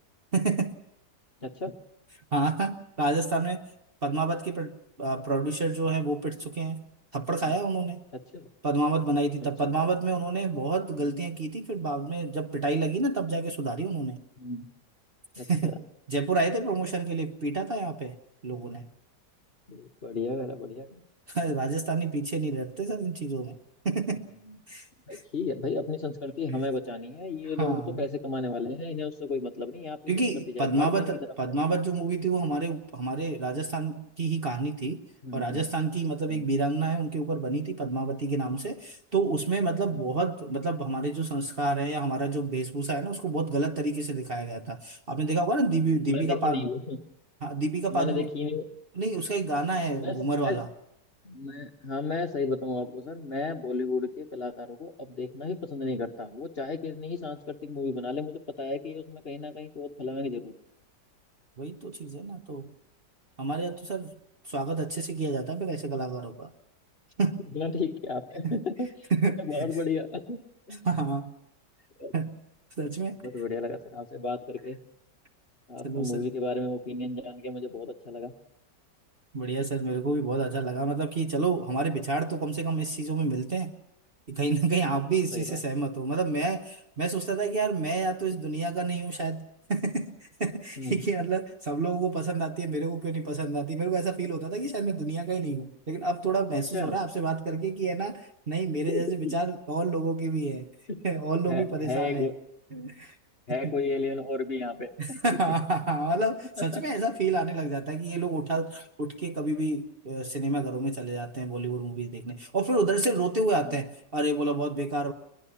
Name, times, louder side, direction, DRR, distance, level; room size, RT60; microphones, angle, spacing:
voice 1, 0.3-0.7 2.3-3.7 4.0-6.8 7.1-8.0 8.6-14.2 15.4-15.7 16.1-18.1 18.4-18.8 21.3-23.6 23.8-24.3 24.7-25.2 27.6-28.0 30.1-35.0 35.3-46.7 47.4-48.3 49.0-50.7 61.6-62.7 63.4-64.1 64.4-66.5 67.2-67.4 68.4-68.5 69.1-69.4 70.8-71.3 72.1-72.3 72.8-73.2 75.8-76.2 79.3-83.7 84.3-100.7 101.0-102.3 102.7-103.2 103.6-103.7 105.0-115.1, right 3 dB, 40° right, 6 dB, 1.2 m, -29 dB
voice 2, 1.4-1.7 8.3-8.5 9.4-9.7 11.0-11.1 14.4-14.7 15.4-15.8 18.6-18.9 19.7-21.0 24.4-24.6 25.1-31.2 35.2-35.7 36.3-36.5 39.9-40.0 45.7-47.0 47.9-48.7 49.9-50.6 51.2-60.5 67.5-69.1 69.4-70.9 72.0-72.1 73.2-74.8 75.7-78.3 85.3-85.6 90.8-91.0 96.7-97.0 98.9-99.4 100.9-101.0 101.5-102.4 103.5-105.6 106.6-106.9 113.6-113.8, left 3 dB, 40° left, 6 dB, 1.4 m, -33 dB
21.5 x 21.0 x 7.1 m, 0.78 s
omnidirectional pair, 1.9 m